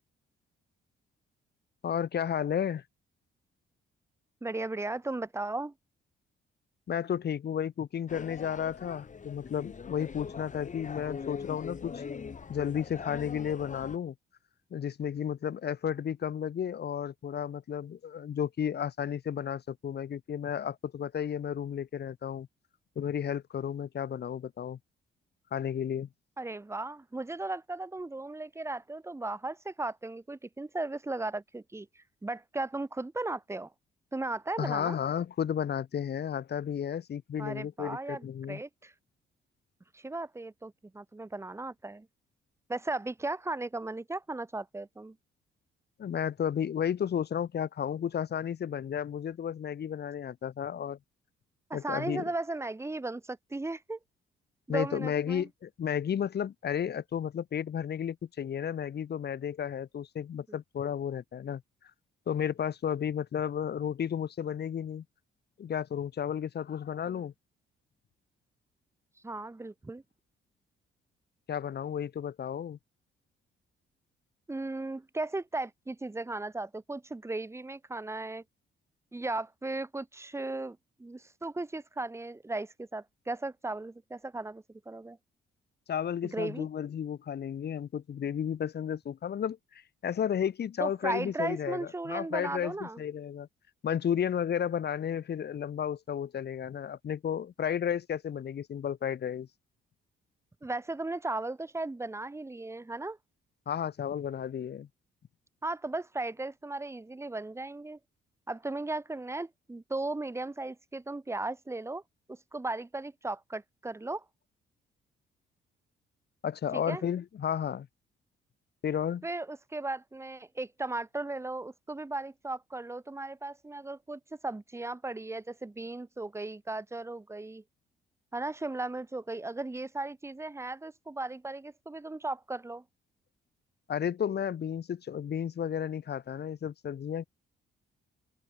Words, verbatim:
और क्या हाल है। बढ़िया बढ़िया, तुम बताओ। मैं तो ठीक हूँ, वही कुकिंग करने जा रहा था। तो मतलब वही पूछना था कि मैं सोच रहा हूँ ना कुछ जल्दी से खाने के लिए बना लूँ, जिसमें कि मतलब एफर्ट भी कम लगे और थोड़ा मतलब अ, जो कि आसानी से बना सकूँ मैं, क्योंकि मैं आपको तो पता ही है मैं रूम लेके रहता हूँ। तो मेरी हेल्प करो, मैं क्या बनाऊँ बताओ खाने के लिए। अरे वाह, मुझे तो लगता था तुम रूम लेके रहते हो तो बाहर से खाते होंगे, कोई टिफिन सर्विस लगा रखी होगी। बट क्या तुम खुद बनाते हो? तुम्हें आता है हाँ बनाना? हाँ, खुद बनाते हैं, आता भी है, सीख भी अरे लेंगे, कोई वाह दिक्कत यार, नहीं है। ग्रेट। अच्छी बात है ये तो कि हाँ तुम्हें बनाना आता है। वैसे अभी क्या खाने का मन है, क्या खाना चाहते हो तुम? मैं तो अभी वही तो सोच रहा हूँ क्या खाऊं, कुछ आसानी से बन जाए। मुझे तो बस मैगी बनाने आता था, और मतलब आसानी अभी से तो वैसे मैगी ही बन सकती है नहीं दो तो मिनट मैगी। में। मैगी मतलब अरे तो मतलब पेट भरने के लिए कुछ चाहिए ना, मैगी तो मैदे का है तो उससे मतलब थोड़ा वो रहता है ना। तो मेरे पास तो अभी मतलब रोटी तो मुझसे बनेगी नहीं, तो क्या करूँ, चावल के साथ कुछ बना लूँ। हाँ बिल्कुल। क्या बनाऊँ वही तो बताओ। हम्म कैसे टाइप की चीजें खाना चाहते हो? कुछ ग्रेवी में खाना है या फिर कुछ सूखी चीज खानी है राइस के साथ? कैसा, चावल के साथ कैसा खाना पसंद करोगे? चावल के साथ जो ग्रेवी? मर्जी वो खा लेंगे, हमको तो ग्रेवी भी पसंद है, सूखा मतलब ऐसा रहे कि तो चावल फ्राई भी फ्राइड सही राइस रहेगा। हाँ, मंचूरियन फ्राइड बना लो राइस भी ना। सही रहेगा। मंचूरियन वगैरह बनाने में फिर लंबा उसका वो चलेगा ना अपने को। फ्राइड राइस कैसे बनेगी, सिंपल फ्राइड राइस। वैसे तुमने चावल तो शायद बना ही लिए हैं, है ना? हाँ हाँ, चावल बना दिए। हाँ तो बस फ्राइड राइस तुम्हारे इजीली बन जाएंगे। अब तुम्हें क्या करना है, दो मीडियम साइज के तुम प्याज ले लो, उसको बारीक बारीक चॉप कट कर लो। अच्छा, ठीक और है। फिर? हाँ हाँ, फिर और? फिर उसके बाद में एक टमाटर ले लो, उसको भी बारीक चॉप कर लो। तुम्हारे पास में अगर कुछ सब्जियां पड़ी है जैसे बीन्स हो गई, गाजर हो गई, है ना, शिमला मिर्च हो गई, अगर ये सारी चीजें हैं तो इसको बारीक बारीक इसको भी तुम चॉप कर लो। अरे तो मैं बीन्स बीन्स वगैरह नहीं खाता ना, ये सब सब्जियां।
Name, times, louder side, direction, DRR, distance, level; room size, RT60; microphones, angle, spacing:
voice 1, 1.8-2.8 6.9-12.0 12.5-14.1 14.7-22.5 23.0-24.8 25.5-26.1 34.6-38.6 46.0-51.0 51.7-52.2 54.7-61.6 62.3-65.0 65.6-67.3 71.5-72.8 85.9-93.5 93.8-99.5 103.7-104.9 116.4-117.9 118.8-119.3 133.9-137.3, left 8 dB, 55° left, 2.8 m, -33 dB
voice 2, 4.4-5.7 26.4-33.7 34.1-35.0 37.4-38.9 39.9-42.1 42.7-45.2 51.7-54.0 54.7-55.5 60.5-60.6 67.1-67.2 69.2-70.0 74.5-78.4 79.1-85.2 86.3-86.7 90.8-93.0 100.6-103.2 105.6-108.0 108.5-112.0 112.3-114.2 116.7-117.0 119.2-127.6 128.3-132.8, right 2 dB, 15° right, 1.2 m, -36 dB
sound 1, 8.1-14.0, left 5 dB, 40° left, 4.6 m, -42 dB
open air
cardioid pair, 90°, 20 cm